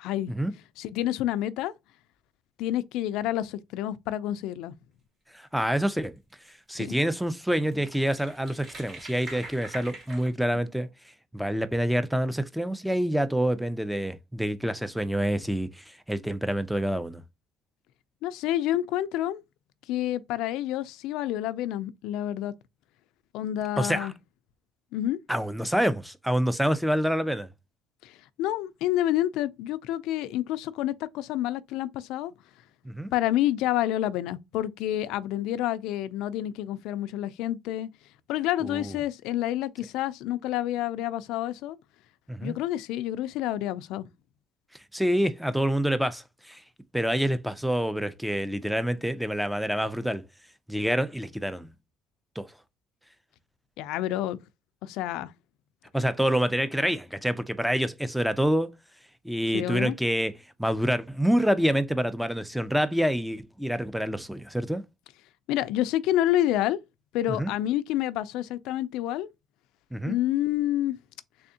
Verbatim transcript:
Ay, Ujú. si tienes una meta, tienes que llegar a los extremos para conseguirla. Ah, eso sí. Si Sí. tienes un sueño, tienes que llegar a, a los extremos. Y ahí tienes que pensarlo muy claramente. ¿Vale la pena llegar tan a los extremos? Y ahí ya todo depende de, de qué clase de sueño es y el temperamento de cada uno. No sé, yo encuentro que para ellos sí valió la pena, la verdad. O Onda. sea, Ujú. aún no sabemos. Aún no sabemos si valdrá la pena. No, independiente. Yo creo que incluso con estas cosas malas que le han pasado, Ujú. para mí ya valió la pena. Porque aprendieron a que no tienen que confiar mucho en la gente. Porque claro, tú Uh, dices, en la isla sí. quizás nunca le había, habría pasado eso. Yo Ujú. creo que sí, yo creo que sí le habría pasado. Sí, a todo el mundo le pasa. Pero a ellos les pasó, pero es que literalmente de la manera más brutal. Llegaron y les quitaron todo. Ya, pero, o sea, O sea, todo lo material que traían, ¿cachai? Porque para ellos eso era todo y sí, tuvieron obvio. que madurar muy rápidamente para tomar una decisión rápida y ir a recuperar lo suyo, ¿cierto? Mira, yo sé que no es lo ideal, pero Ujú, a mí que me pasó exactamente igual. ujú. mm,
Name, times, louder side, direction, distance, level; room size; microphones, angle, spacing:
voice 1, 0.0-0.3 0.8-1.7 2.6-4.7 6.7-6.9 18.2-19.4 19.9-22.5 23.3-24.1 24.9-25.2 28.0-28.1 28.4-32.3 33.1-37.9 38.3-41.8 42.4-44.1 53.8-54.4 54.8-55.3 59.5-59.9 65.5-66.8 67.1-69.3 70.1-71.0, left 13 dB, 80° left, 0.3 m, -28 dB
voice 2, 5.3-6.1 6.7-10.9 11.3-17.2 23.8-24.1 25.3-27.5 32.9-33.1 38.6-38.9 42.3-42.6 44.9-46.6 46.9-50.2 50.7-51.7 52.4-52.5 55.9-58.7 59.2-60.3 60.6-64.8 67.3-67.5 69.9-70.2, equal, ahead, 0.4 m, -27 dB
sound 1, 6.3-6.5 7.1-7.2 7.5-10.3, right 2 dB, 35° right, 1.5 m, -44 dB
3.5 x 3.4 x 2.7 m
cardioid pair, 135°, 0 cm